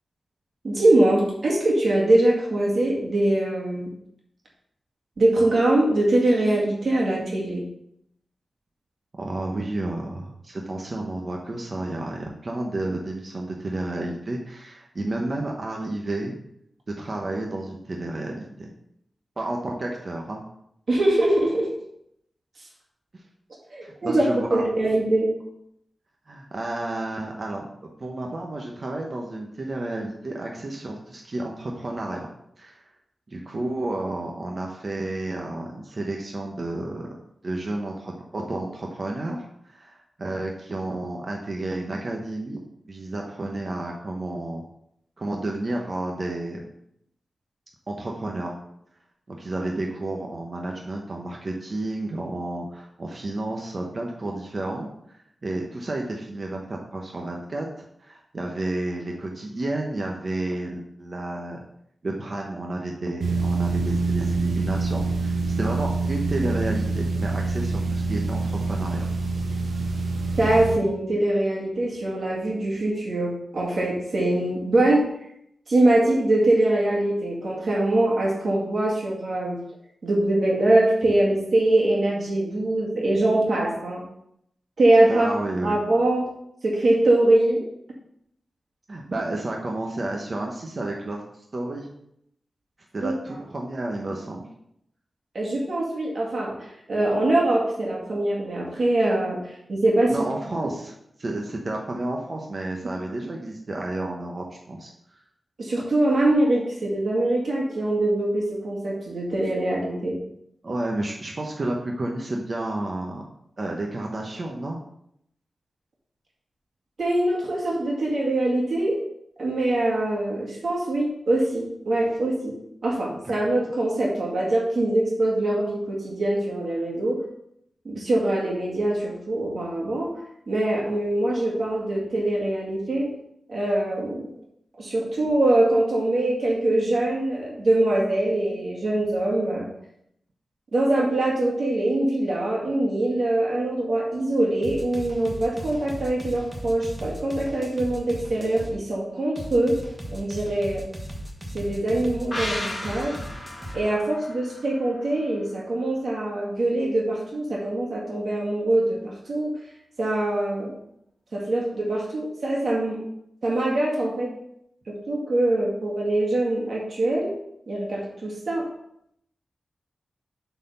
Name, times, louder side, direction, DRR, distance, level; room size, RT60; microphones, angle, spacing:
voice 1, 0.6-3.9 5.2-7.6 20.9-21.7 23.7-24.2 24.5-25.3 70.4-75.0 75.7-79.6 80.0-84.0 84.8-85.3 85.6-86.3 86.6-87.6 93.0-93.4 95.3-99.4 99.7-100.2 105.6-110.2 117.0-119.0 119.4-122.5 122.8-127.2 127.8-130.1 130.5-133.1 133.5-134.3 134.8-139.7 140.7-149.8 150.1-150.8 151.5-153.2 153.7-159.5 160.0-160.7 161.3-163.0 163.4-164.3 164.9-167.3 167.7-168.7, right 1 dB, 60° right, -2 dB, 2.0 m, -23 dB
voice 2, 9.2-16.3 16.9-18.7 19.4-20.4 23.1-23.2 23.8-24.6 26.3-32.3 32.6-32.8 33.3-37.2 37.4-44.6 45.2-46.6 47.9-48.5 49.3-57.7 58.0-61.6 62.0-69.1 85.1-85.8 88.9-91.2 91.5-91.9 92.9-94.4 100.1-100.9 101.2-105.2 110.6-113.3 113.6-114.8 123.2-123.3, right 2 dB, 40° right, 0 dB, 0.9 m, -31 dB
sound 1, 63.2-70.8, right 3 dB, 85° right, 1.0 m, -26 dB
sound 2, 144.6-148.8 149.4-153.8, equal, 10° right, 1.3 m, -37 dB
sound 3, 152.3-155.8 156.1-156.2, left 1 dB, 25° left, 1.8 m, -35 dB
7.7 x 4.1 x 5.4 m, 0.75 s
wide cardioid pair, 145°, 0 cm